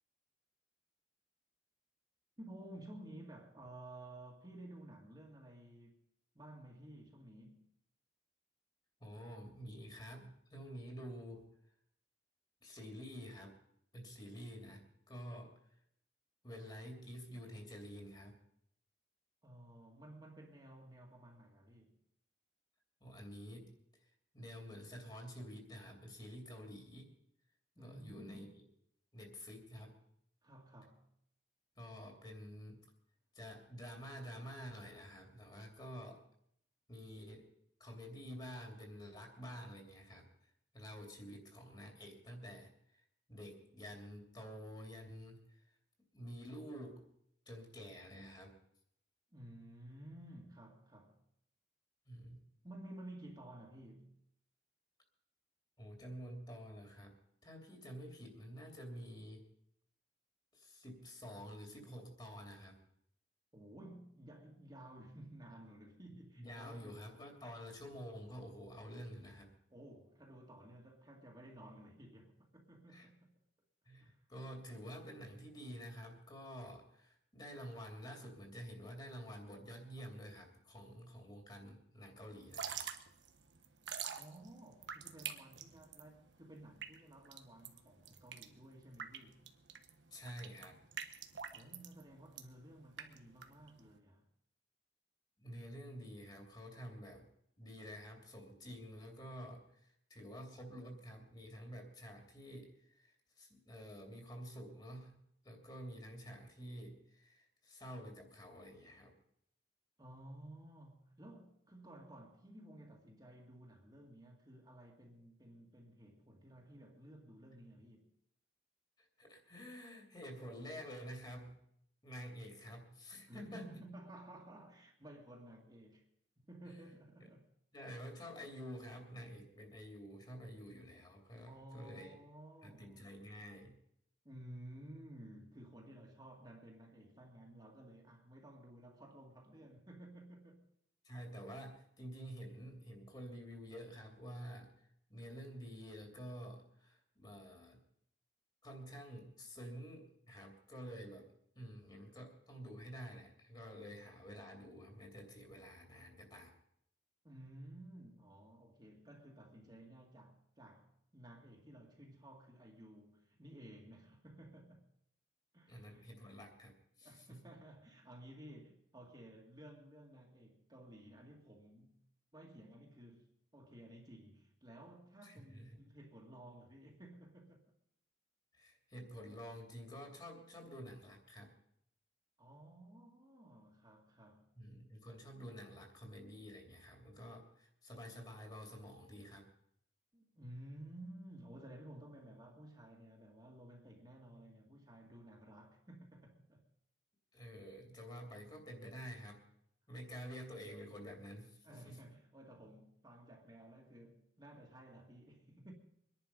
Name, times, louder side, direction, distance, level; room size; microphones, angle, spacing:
voice 1, 2.4-6.0 6.3-7.6 19.4-22.0 27.8-28.6 30.4-31.1 49.3-51.2 52.6-54.2 63.5-67.1 69.7-73.3 74.0-74.3 84.2-89.4 91.5-94.3 110.0-118.1 123.3-126.0 126.4-127.5 131.5-133.1 134.2-140.6 157.2-164.9 165.5-166.1 167.0-172.0 172.3-173.3 173.5-177.6 182.4-184.5 190.1-196.6 201.6-205.7, right 1 dB, 25° right, 2.1 m, -55 dB
voice 2, 9.0-11.5 12.6-13.6 13.9-15.5 16.4-18.4 23.0-23.7 24.3-27.1 27.8-28.5 29.1-29.9 31.8-32.8 33.3-36.2 36.9-37.5 37.8-40.3 40.7-43.0 43.3-45.4 46.1-47.1 47.5-48.6 52.1-52.5 55.8-57.2 57.4-59.4 60.5-62.8 66.4-69.5 72.9-73.1 73.9-82.8 90.1-90.8 95.4-97.3 97.6-105.2 105.4-109.1 119.0-121.6 122.0-123.7 127.7-132.2 132.6-133.7 141.0-144.7 145.1-147.8 148.6-151.3 151.5-156.5 165.7-167.4 175.2-175.7 178.5-181.5 184.6-189.5 197.3-199.4 199.9-202.2, equal, 25° left, 2.8 m, -50 dB
Drip / Trickle dribble, 82.4-94.0, right 7 dB, 90° right, 1.3 m, -47 dB
23.5 x 11.0 x 5.4 m
head